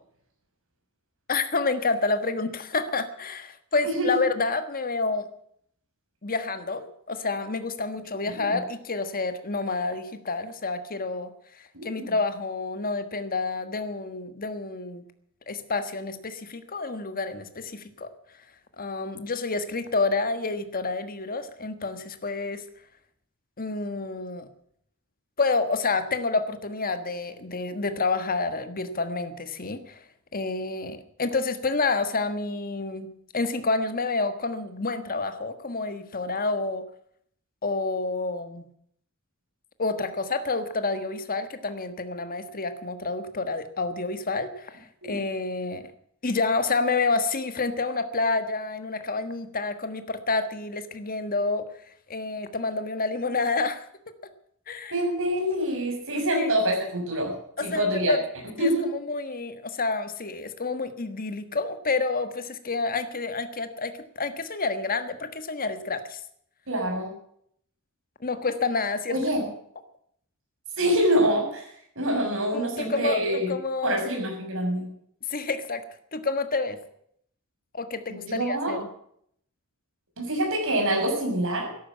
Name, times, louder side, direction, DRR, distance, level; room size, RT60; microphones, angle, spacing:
voice 1, 1.3-5.3 6.2-11.3 11.6-15.0 15.5-18.1 18.8-22.6 23.6-24.5 25.4-30.0 30.3-33.1 33.3-36.8 37.6-38.7 39.8-45.9 46.2-51.6 52.1-53.8 54.7-54.9 56.3-56.5 57.7-58.2 58.6-66.2 68.2-69.2 72.5-74.0 75.3-75.8 76.1-76.8 77.7-78.9, left 3 dB, 40° left, 10 dB, 1.5 m, -29 dB
voice 2, 8.3-8.6 11.7-12.1 45.0-45.2 54.9-57.3 57.6-58.1 58.6-58.9 66.7-67.1 69.1-69.4 70.8-73.5 73.8-74.9 78.3-78.8 80.2-81.7, right 1 dB, 65° right, 1 dB, 6.8 m, -26 dB
13.5 x 11.5 x 8.4 m, 0.67 s
head